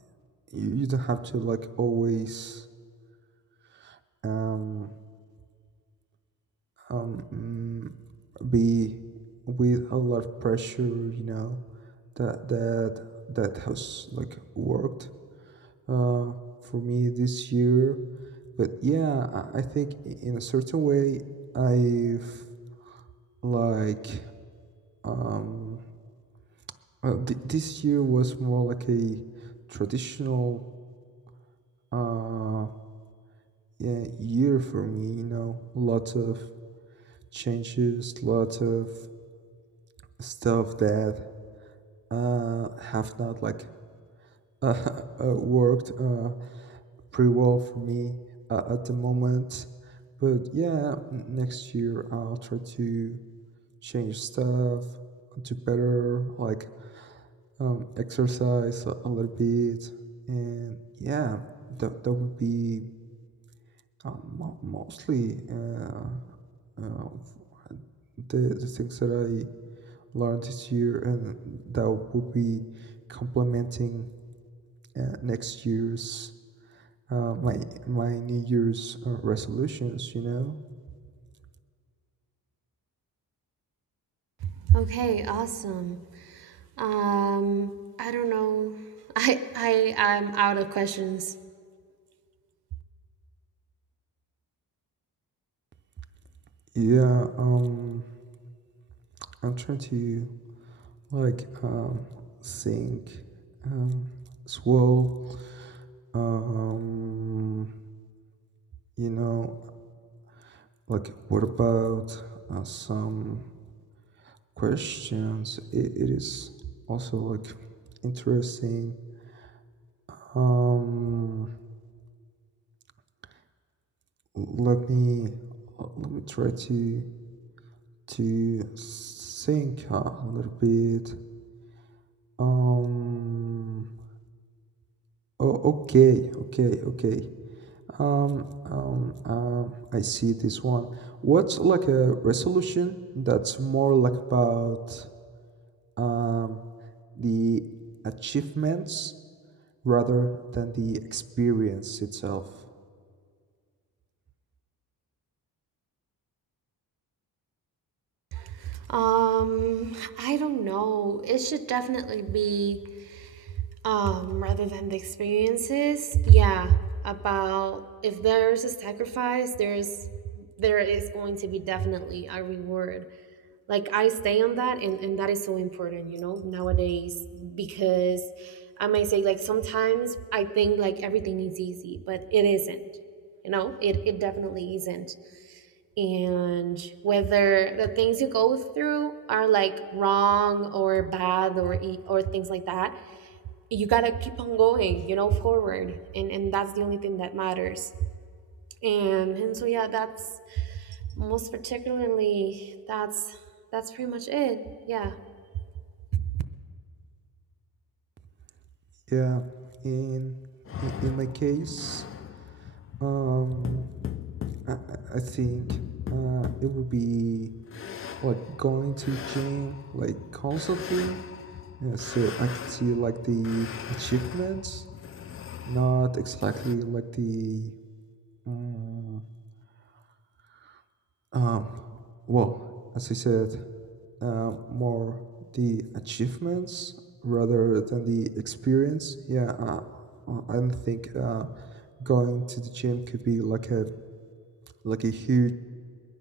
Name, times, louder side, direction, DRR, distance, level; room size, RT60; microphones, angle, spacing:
voice 1, 0.5-2.6 3.8-4.0 4.2-4.9 6.8-7.9 8.4-8.9 9.5-11.6 12.2-12.9 13.3-15.1 15.9-16.4 16.6-18.0 18.6-21.2 21.5-22.4 22.9-23.0 23.4-24.2 25.0-25.8 27.0-29.2 29.7-30.6 31.9-32.7 33.8-36.5 37.3-38.9 40.2-41.3 42.1-43.5 44.6-46.8 47.1-48.1 48.5-49.7 50.2-53.2 53.8-54.8 55.4-56.6 56.9-57.1 57.6-59.9 60.3-61.4 61.8-62.8 64.0-66.2 66.8-67.2 67.7-67.8 68.3-69.5 70.1-72.6 73.1-74.1 74.9-76.3 77.1-80.6 96.7-98.0 99.4-100.3 101.1-102.0 102.4-103.2 103.6-104.1 104.5-105.8 106.1-107.7 109.0-109.5 110.5-110.6 110.9-111.0 111.3-113.4 114.3-116.5 116.9-117.5 118.0-118.9 119.3-119.5 120.1-121.5 124.3-125.3 125.8-127.0 128.1-131.2 132.4-133.8 135.4-137.3 137.9-145.1 146.0-146.6 147.2-147.6 148.0-149.1 149.8-152.4 209.1-209.4 209.8-210.3 210.8-212.0 213.0-213.8 214.7-215.8 216.1-217.5 218.2-221.2 221.8-223.7 224.0-224.8 225.7-227.7 228.5-229.2 230.7-230.8 231.3-231.9 232.3-232.7 232.9-233.6 234.2-235.2 235.5-236.9 237.2-240.0 240.3-241.5 242.0-243.9 244.8-245.5, right 5 dB, 30° right, 8 dB, 0.5 m, -27 dB
voice 2, 84.6-86.0 86.3-87.7 88.0-88.8 89.2-91.3 158.4-162.8 163.1-163.4 163.8-166.8 167.0-169.9 170.4-173.0 173.7-182.8 183.4-185.1 185.5-185.6 186.0-192.9 193.7-197.9 198.8-200.1 200.5-203.4 203.7-204.6 204.9-205.1, right 9 dB, 75° right, 13 dB, 0.7 m, -26 dB
sound 1, 210.7-226.7, left 9 dB, 35° left, 0.4 m, -38 dB
21.0 x 9.9 x 5.6 m, 2.1 s
cardioid pair, 110°, 38 cm